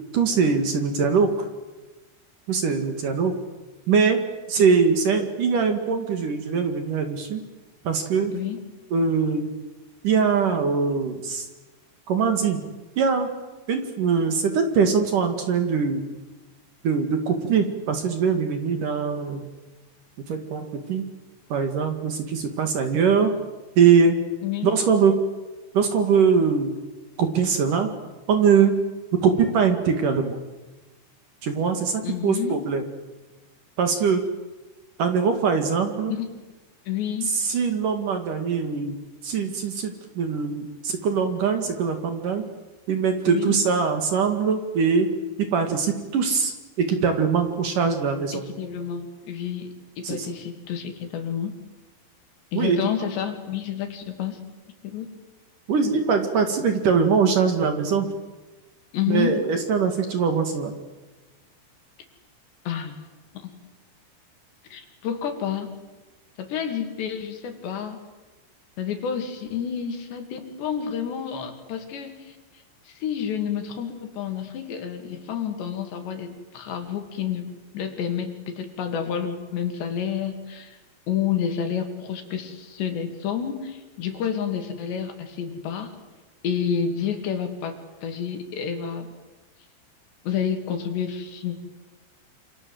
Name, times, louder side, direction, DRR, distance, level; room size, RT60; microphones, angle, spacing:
voice 1, 0.1-1.5 2.5-3.4 3.9-4.2 4.5-7.4 7.8-8.3 8.9-9.5 10.0-11.5 12.1-12.6 13.0-13.3 13.7-16.1 16.8-19.5 20.3-21.0 21.5-23.3 23.8-24.2 24.6-25.2 25.7-26.7 27.2-27.9 28.3-28.7 29.1-30.4 31.4-32.8 33.8-34.2 35.0-36.1 37.3-39.0 39.2-42.4 42.9-45.1 45.4-48.4 50.0-50.3 52.5-52.8 55.7-58.1 59.1-60.7, right 6 dB, 55° right, 7 dB, 3.1 m, -22 dB
voice 2, 24.4-24.7 32.0-32.6 36.1-36.4 36.9-37.3 43.3-43.6 48.3-51.6 52.5-54.4 54.8-55.1 58.9-59.4 62.7-63.0 63.3-63.5 64.7-65.7 66.4-68.0 68.8-72.4 72.9-77.5 77.7-80.8 81.1-85.9 86.4-89.1 90.2-91.6, left 8 dB, 70° left, 6 dB, 4.8 m, -29 dB
27.5 x 27.0 x 7.8 m, 1.2 s
omnidirectional pair, 5.2 m